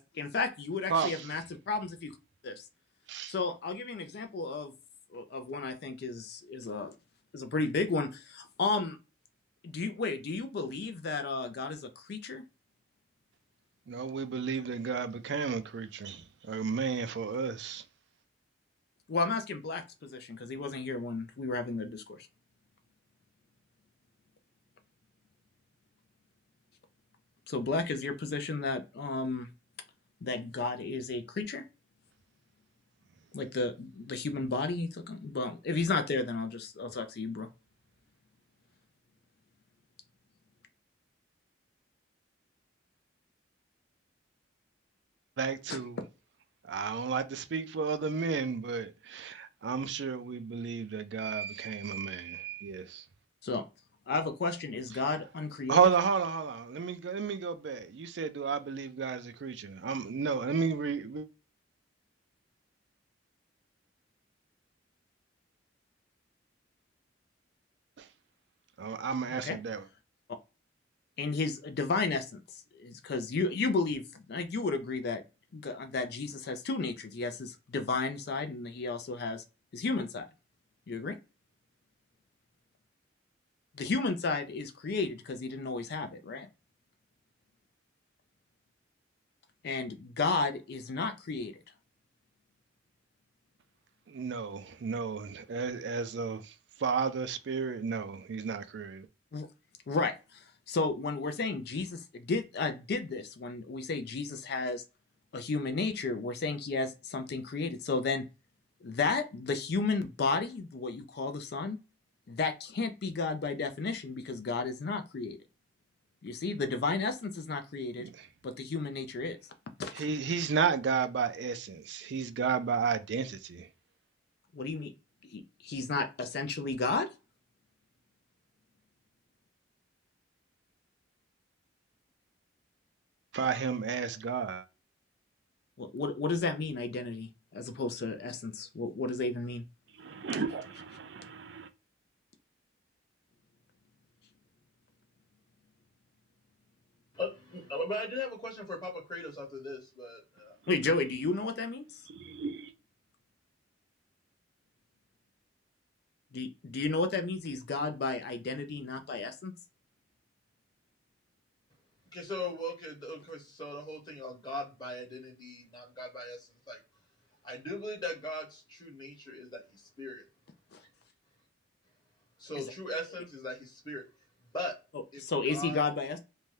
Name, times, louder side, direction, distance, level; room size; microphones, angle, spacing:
voice 1, 0.0-2.1 2.4-2.6 3.3-4.7 5.1-6.9 7.3-9.0 9.6-12.4 19.1-22.3 27.5-29.5 30.2-31.6 33.3-37.5 45.7-45.8 53.4-53.6 54.1-55.8 69.3-69.6 71.2-75.2 75.5-79.4 79.7-80.3 80.9-81.2 83.7-86.5 89.6-91.5 99.3-99.5 99.9-104.8 105.3-108.2 108.8-111.8 112.3-115.4 116.2-118.1 118.4-119.4 119.8-120.0 124.5-124.9 125.3-127.1 135.8-139.6 140.3-140.4 150.7-152.0 156.3-159.5 170.7-170.8 172.6-172.7 175.2-176.2, left 3 dB, 55° left, 0.4 m, -33 dB
voice 2, 0.9-1.3 3.1-3.3 13.9-17.8 45.4-46.0 46.7-53.0 55.7-61.3 68.0-68.1 68.8-69.9 94.1-96.5 96.8-99.1 118.0-118.3 119.9-123.7 133.3-134.6 140.0-141.7 152.1-152.7, right 6 dB, 65° right, 0.4 m, -32 dB
voice 3, 147.1-150.6 162.1-166.8 167.4-170.2 172.4-174.0 174.5-174.7 175.1-175.8, left 1 dB, 20° left, 1.0 m, -39 dB
2.6 x 2.2 x 3.2 m
head